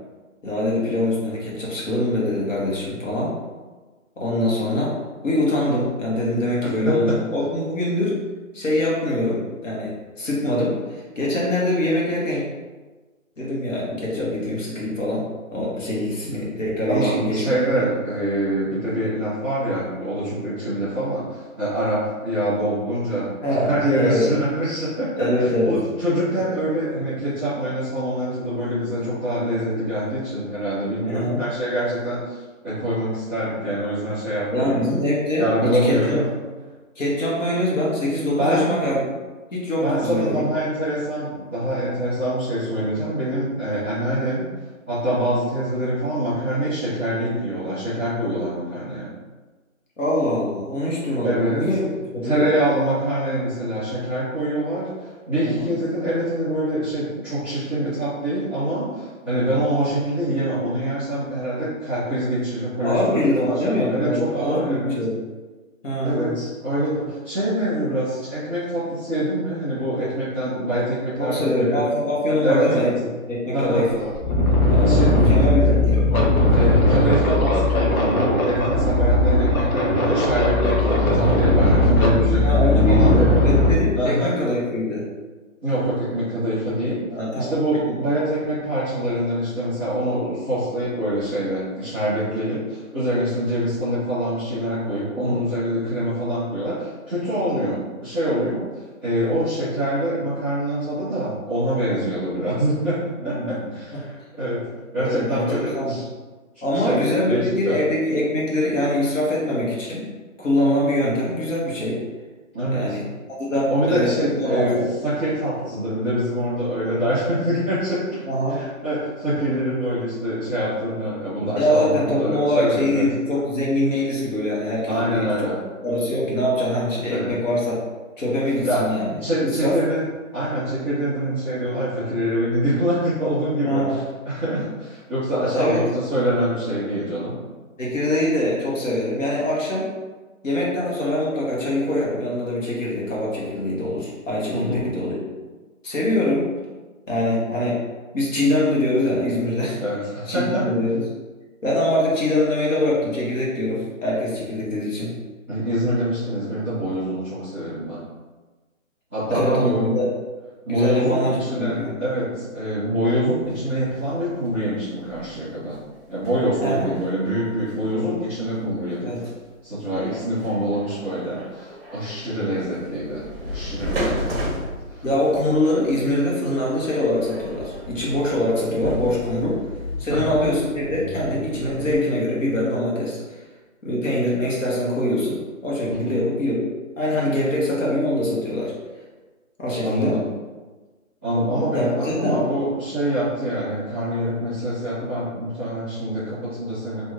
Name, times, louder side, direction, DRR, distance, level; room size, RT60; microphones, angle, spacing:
voice 1, 0.4-3.3 4.2-5.0 5.2-8.2 8.5-10.8 11.2-12.4 13.4-15.2 15.5-17.4 23.4-24.3 25.2-25.8 31.1-31.4 34.5-35.5 35.8-36.2 37.0-39.0 39.5-40.4 50.0-52.5 55.4-55.7 62.8-65.1 65.8-66.4 71.2-72.9 73.3-74.0 74.7-76.0 82.4-85.1 87.1-87.6 95.1-95.4 103.2-104.0 105.0-105.9 106.6-110.1 110.4-112.0 112.7-113.1 113.4-114.9 118.3-118.6 121.5-125.5 125.8-127.7 128.2-129.1 129.4-129.8 133.6-133.9 135.5-135.8 137.8-139.9 140.4-145.2 145.8-146.5 147.1-147.8 148.1-149.8 150.3-151.0 151.6-155.1 159.3-160.1 160.7-161.9 166.6-166.9 169.0-169.2 175.0-179.6 180.0-183.2 183.8-186.6 187.0-188.7 189.6-190.2 191.7-192.4, left 1 dB, 65° left, -5 dB, 1.2 m, -23 dB
voice 2, 6.6-7.2 16.9-34.9 35.4-36.3 38.4-38.7 39.8-44.5 44.9-49.1 51.2-51.6 52.2-65.0 66.0-71.8 72.4-72.9 73.5-73.9 74.7-75.3 76.5-83.4 83.9-84.4 85.6-87.0 87.3-98.6 99.0-104.6 104.9-106.0 106.5-107.0 107.2-107.8 112.5-113.0 113.7-114.8 115.0-123.0 124.9-125.6 127.1-127.3 128.6-128.8 129.2-130.0 130.3-134.0 134.2-137.3 144.5-144.9 149.8-150.7 155.5-158.0 159.1-159.8 160.6-165.8 166.1-169.0 169.6-174.3 174.9-175.0 180.1-180.4 185.9-186.1 189.8-190.2 191.2-197.1, right 1 dB, 10° left, -20 dB, 0.7 m, -25 dB
sound 1, 73.3-73.4 73.9-83.7, left 1 dB, 90° left, 0.9 m, -18 dB
sound 2, 163.3-169.5 169.9-182.0, equal, 45° right, 0.7 m, -34 dB
3.2 x 2.5 x 2.5 m, 1.3 s
figure-of-eight pair, 160°, 42 cm